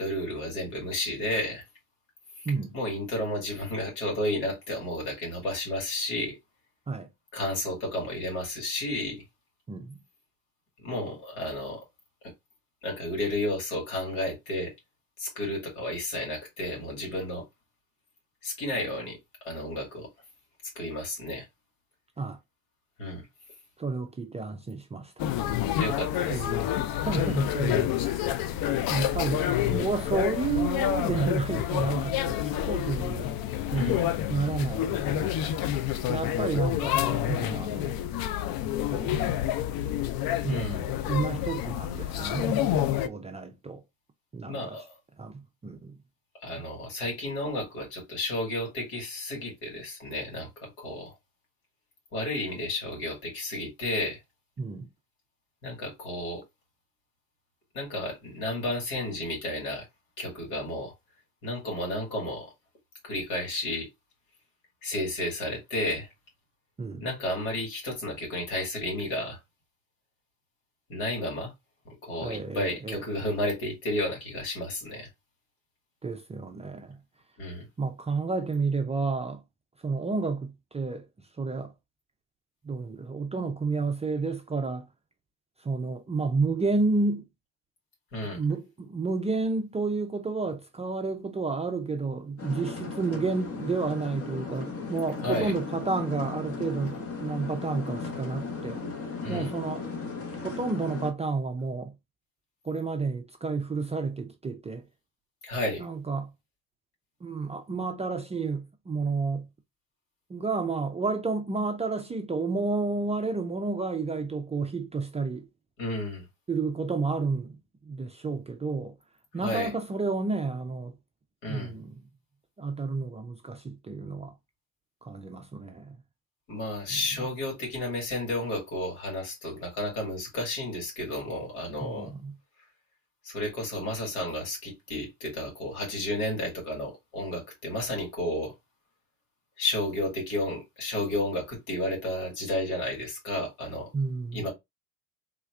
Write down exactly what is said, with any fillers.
ルールは全部無視で、うん、もうイントロも自分がちょうどいいなって思うだけ伸ばしますし、はい、感想とかも入れますし、うん、もうあのなんか売れる要素を考えて作るとかは一切なくて、もう自分の好きなようにあの音楽を作りますね。ああ、うん。それを聞いて安心しました。よかったです。そうでないと。まあ、うん、あの最近の音楽はちょっと商業的すぎてですね、なんかこう悪い意味で商業的すぎて、うん、なんかこうなんか南蛮戦時みたいな曲がもう何個も何個も繰り返し生成されて、うん、なんかあんまり一つの曲に対する意味がないままこういっぱい曲が生まれていってるような気がしますね。ですよね。うん、まあ考えてみれば、その音楽ってそれはどういうんですか、音の組み合わせですから、そのまあ無限、うん、無、無限という言葉は使われることはあるけど、実質無限ではないというか、もうほとんどパターンがある程度何パターンかしかなくて、もうそのほとんどのパターンはもうこれまでに使い古されてきてて、はい、なんか、うん、真新しいものが、まあ、割と真新しいと思われるものが意外とこうヒットしたりすることもあるんでしょうけど、うん、なかなかそれをね、はい、あの、うんうん、当たるのが難しいっていうのは感じますね。まあ商業的な目線で音楽を話すとなかなか難しいんですけども、あの、うん、それこそマサさんが好きって言ってたこうはちじゅうねんだいとかの音楽ってまさにこう商業的音商業音楽って言われた時代じゃないですか。あの、うん、今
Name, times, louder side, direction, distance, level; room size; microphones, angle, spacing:
voice 1, 0.0-1.6 2.7-6.3 7.3-9.2 10.8-11.8 12.8-14.7 15.2-17.4 18.4-19.2 19.4-20.1 20.7-21.5 23.0-23.3 25.8-26.4 27.2-27.4 33.7-34.0 40.5-40.8 44.5-44.9 46.4-51.1 52.1-54.2 55.6-56.4 57.7-59.9 60.2-60.9 61.4-62.5 63.0-63.9 64.8-66.1 67.0-69.4 70.9-71.5 71.8-75.1 77.4-77.7 88.1-88.4 95.2-95.5 99.2-99.5 105.4-105.8 115.8-116.2 119.3-119.7 121.4-121.7 126.5-132.1 133.2-138.5 139.6-143.9 144.3-144.5, left 1 dB, 75° left, 2.5 m, -32 dB
voice 2, 9.7-10.0 22.2-22.4 23.8-25.3 26.3-26.8 27.0-28.4 28.9-33.3 33.7-35.3 36.1-38.0 38.9-39.3 40.4-43.8 44.3-44.8 45.2-46.0 54.6-54.9 66.8-67.1 72.2-73.1 76.0-77.0 77.8-79.4 79.8-81.1 81.4-81.7 82.6-84.9 85.6-87.3 88.3-98.8 99.3-99.8 100.4-101.9 102.6-104.9 105.8-106.3 107.2-109.5 110.3-115.5 116.5-117.6 117.9-118.9 119.3-121.0 121.5-122.0 122.6-124.3 125.0-126.0 126.9-127.0 131.8-132.3 143.9-144.5, right 4 dB, 15° right, 0.4 m, -31 dB
sound 1, 25.2-43.1, left 11 dB, 55° left, 0.5 m, -28 dB
sound 2, 92.4-101.1, left 4 dB, 30° left, 1.0 m, -36 dB
3.6 x 2.3 x 3.1 m
supercardioid pair, 95°, 45 cm